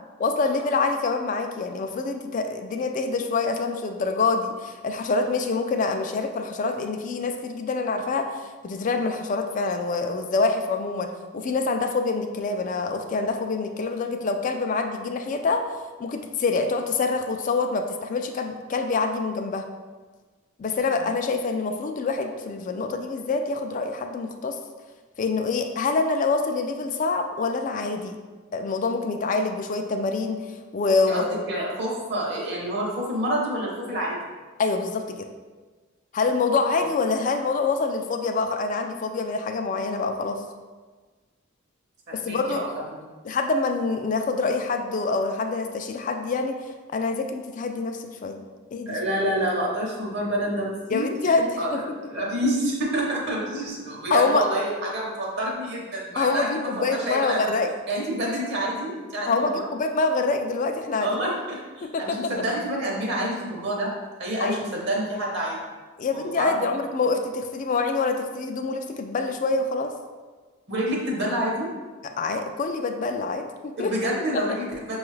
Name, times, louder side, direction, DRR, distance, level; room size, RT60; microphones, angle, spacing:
voice 1, 0.2-8.3 8.6-15.6 16.0-19.6 20.6-24.6 25.2-28.2 28.5-30.4 30.7-31.3 34.6-35.3 36.1-40.4 42.1-42.7 43.2-46.6 46.9-48.4 48.7-49.0 50.9-51.8 54.1-54.5 56.2-57.7 59.3-61.2 61.8-62.2 64.4-64.6 66.0-69.9 72.2-73.9, left 3 dB, 40° left, 5 dB, 0.3 m, -26 dB
voice 2, 31.1-34.2 42.1-43.0 48.9-51.8 52.1-57.5 57.9-59.6 61.0-63.9 64.2-65.6 66.1-66.6 70.7-71.7 73.8-75.0, right 1 dB, 55° right, -3 dB, 0.8 m, -28 dB
6.0 x 2.3 x 3.2 m, 1.4 s
head